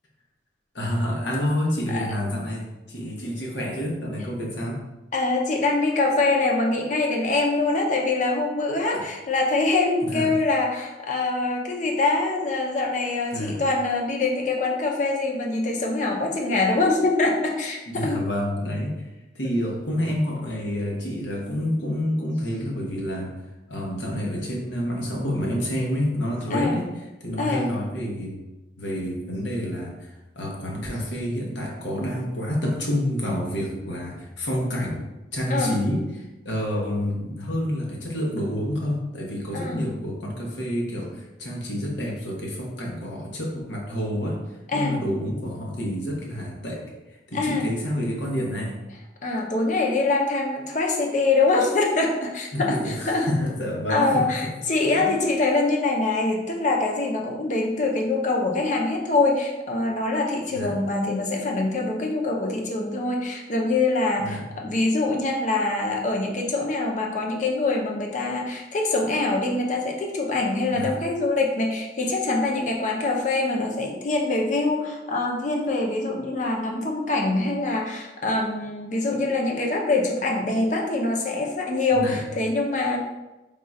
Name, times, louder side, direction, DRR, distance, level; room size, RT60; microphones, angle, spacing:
voice 1, 0.7-4.8 8.9-9.0 10.0-10.3 13.3-13.6 17.9-19.1 19.3-23.4 23.7-26.9 27.2-28.4 28.8-35.1 35.3-44.4 44.7-46.9 47.3-48.7 52.5-54.5 55.0-55.1 60.5-60.8 64.2-64.4 70.7-70.9 81.9-82.2, equal, 90° left, -1 dB, 1.0 m, -28 dB
voice 2, 5.1-18.3 26.5-26.8 27.4-27.7 35.5-35.7 39.5-39.8 44.7-45.0 47.3-47.7 49.2-53.3 53.9-83.0, left 2 dB, 45° left, 0 dB, 0.6 m, -24 dB
3.7 x 2.4 x 4.1 m, 1.0 s
head